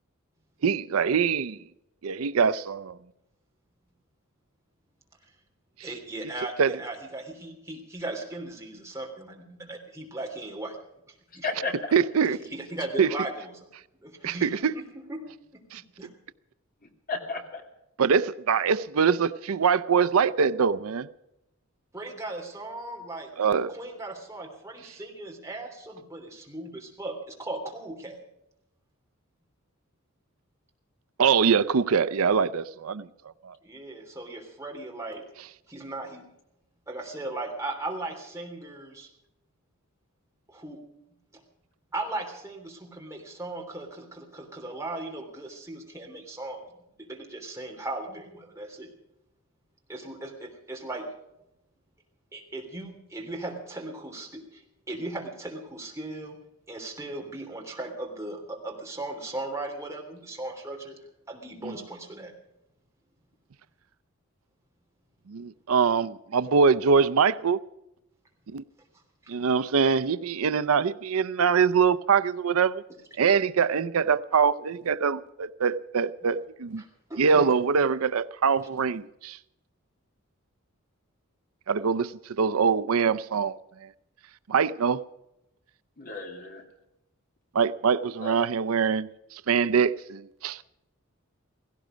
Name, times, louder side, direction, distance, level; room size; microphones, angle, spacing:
voice 1, 0.6-1.6 2.0-3.0 6.6-6.7 11.9-12.4 13.0-13.1 14.2-14.8 15.7-15.8 18.0-21.1 23.4-23.7 31.2-33.1 33.4-33.6 61.6-61.7 65.3-67.6 68.5-68.6 69.3-72.8 73.2-76.8 77.2-79.4 81.7-83.9 84.5-85.0 87.5-90.6, right 6 dB, 80° right, 0.5 m, -24 dB
voice 2, 5.8-10.8 11.1-11.4 12.5-13.7 14.0-15.2 15.5-15.6 16.0-16.1 21.9-23.3 23.7-28.2 33.6-35.2 35.7-36.2 36.9-39.1 40.5-40.8 41.9-48.9 49.9-51.1 52.3-54.6 54.9-56.4 56.7-61.0 61.3-62.3 69.2-69.4 76.8-77.4, right 2 dB, 15° right, 3.2 m, -37 dB
voice 3, 11.3-11.9 17.1-17.6 86.0-86.6 88.2-88.4, left 3 dB, 40° left, 2.7 m, -33 dB
17.0 x 16.5 x 5.1 m
head